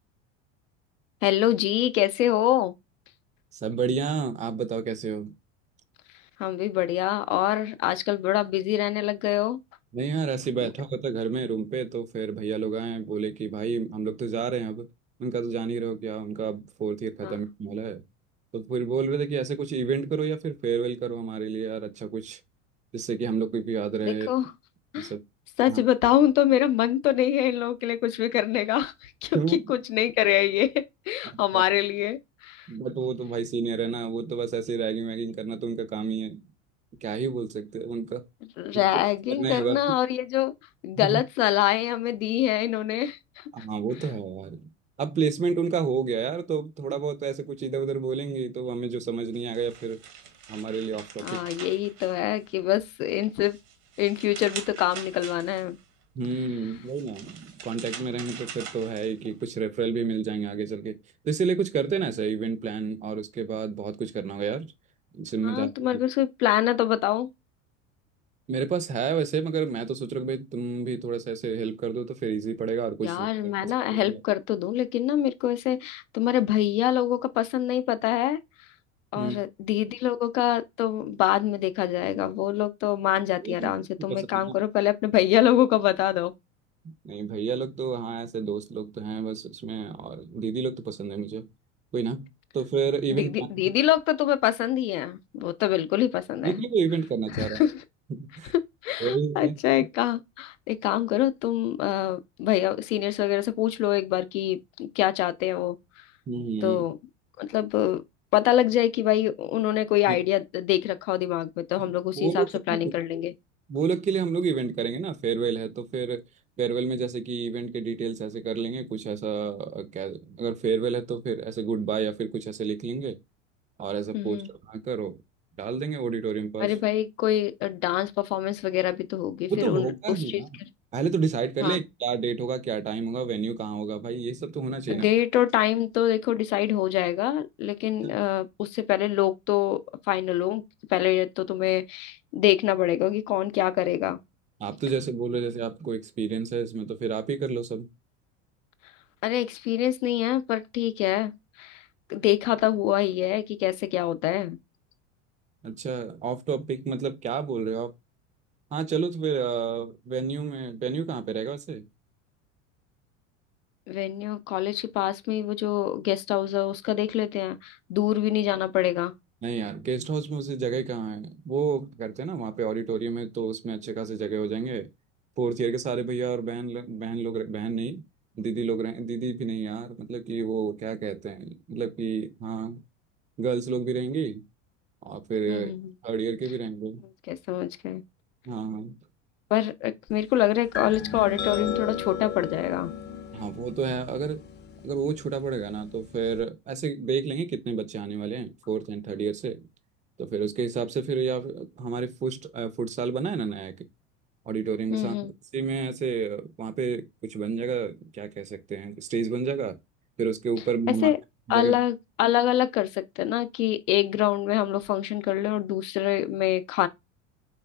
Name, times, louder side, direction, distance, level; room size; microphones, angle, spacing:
voice 1, 1.2-2.7 6.4-9.6 10.6-10.7 17.2-17.4 24.1-24.5 24.9-25.1 25.6-32.7 38.6-40.5 40.8-43.4 51.2-53.6 54.0-55.8 65.4-67.3 73.0-78.4 79.1-86.3 93.1-96.6 97.3-97.7 98.8-105.8 106.6-107.0 107.4-108.0 108.3-113.3 124.1-124.5 126.6-130.4 131.6-131.8 134.9-139.8 140.1-140.6 140.9-144.2 149.2-151.3 151.6-151.8 152.1-154.6 163.9-169.1 185.5-185.9 187.3-188.0 189.5-192.9 204.9-205.3 210.9-211.2 211.5-216.9, left 14 dB, 75° left, 0.6 m, -25 dB
voice 2, 3.6-5.3 9.9-14.9 15.2-18.0 18.5-22.4 22.9-24.3 25.0-25.2 25.7-25.8 29.3-29.6 31.5-31.6 32.7-36.5 37.0-38.2 38.7-39.0 39.3-39.8 41.0-41.2 43.5-44.7 45.0-50.0 50.5-51.4 56.2-61.0 61.2-64.7 65.1-66.0 68.5-73.3 73.6-74.2 79.2-79.4 83.4-83.7 84.1-84.6 86.8-91.5 91.9-93.7 96.4-97.6 98.1-98.5 99.0-99.5 106.3-106.8 110.1-110.2 111.8-112.9 113.7-116.2 116.6-123.2 123.8-124.4 124.7-125.2 125.6-126.7 129.5-130.5 130.9-135.1 138.0-138.2 144.6-147.9 155.6-157.9 158.7-161.9 169.4-174.9 175.4-178.0 178.4-182.8 183.4-184.4 185.0-185.7 186.0-187.0 188.5-189.0 193.3-194.4 194.8-199.7 200.2-203.9 204.5-209.8 210.2-211.1 211.5-211.8, right 6 dB, 20° right, 0.5 m, -30 dB
sound 1, 49.3-52.7 53.1-55.8 56.7-59.4, right 8 dB, 65° right, 1.1 m, -43 dB
sound 2, 190.7-196.4, left 8 dB, 25° left, 0.6 m, -35 dB
4.5 x 3.2 x 2.3 m
hypercardioid pair, 90°, 38 cm